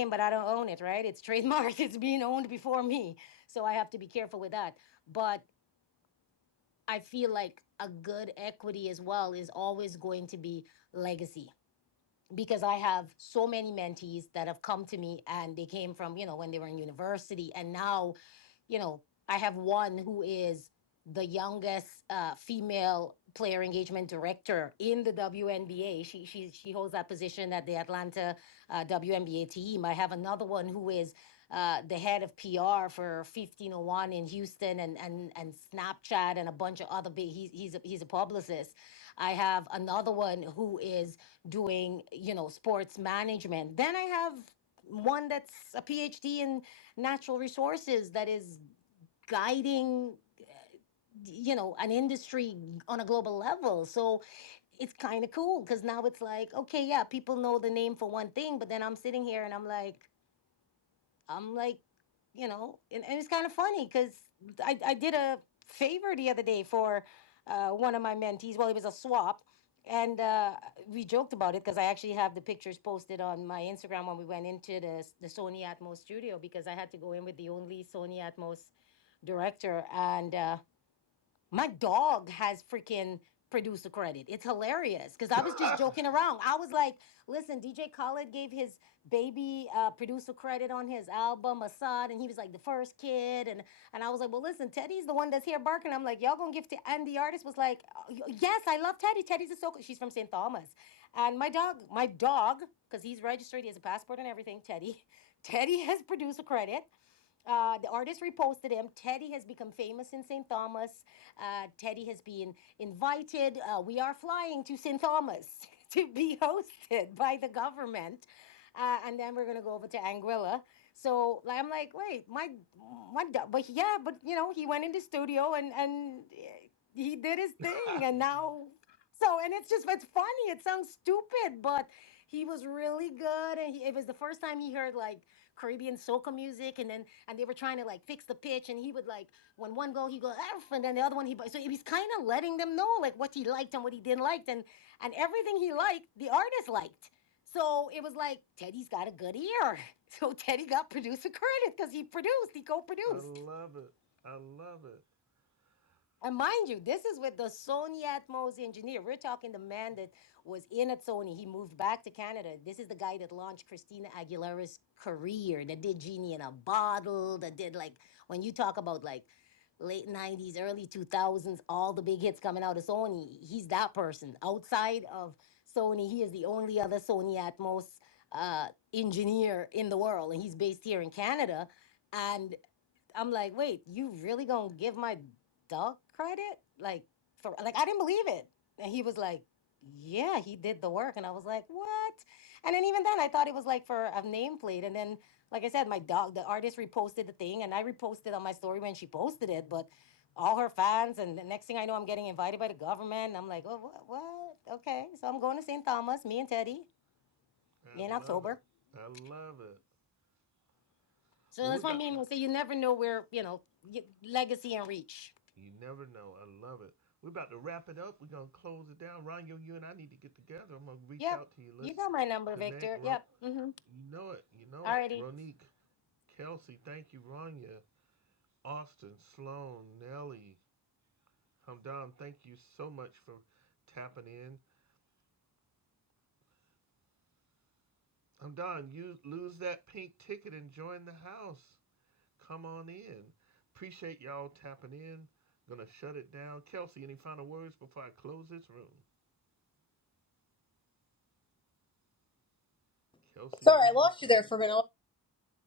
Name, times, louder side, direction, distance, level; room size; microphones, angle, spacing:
voice 1, 0.0-4.7 5.1-5.4 6.9-7.5 7.8-10.6 10.9-11.5 12.3-19.0 19.3-20.6 21.1-44.5 44.8-48.7 49.3-50.2 50.5-50.7 51.1-59.9 61.3-61.8 62.3-64.1 64.4-65.4 65.7-69.3 69.8-78.6 79.2-80.6 81.5-83.2 83.5-88.7 89.1-105.0 105.4-106.8 107.5-112.5 112.8-120.6 121.0-126.7 126.9-128.7 129.2-135.2 135.6-139.3 139.6-146.9 147.5-153.2 156.2-160.1 160.5-167.9 168.3-169.2 169.8-175.3 175.8-177.8 178.3-181.7 182.1-182.6 183.1-185.3 185.7-187.0 187.4-188.5 188.8-189.4 189.8-195.2 195.5-199.8 200.4-206.8 207.9-208.6 211.5-213.6 213.8-215.3 221.2-221.4 221.8-223.7 224.8-225.2, left 11 dB, 85° left, 0.7 m, -34 dB
voice 2, 85.3-85.8 127.6-128.0 153.1-153.9 154.2-155.0 207.8-208.5 208.9-209.8 211.6-212.0 215.6-216.9 217.2-221.9 222.6-223.2 223.9-225.7 226.3-227.8 228.6-230.6 231.7-233.4 233.9-234.6 238.4-241.8 242.4-243.3 243.7-245.3 245.7-248.9 253.4-253.9 254.3-254.4, right 5 dB, 45° right, 0.8 m, -44 dB
voice 3, 253.6-254.8, left 3 dB, 15° left, 0.5 m, -24 dB
10.0 x 4.2 x 2.7 m
wide cardioid pair, 175°, 41 cm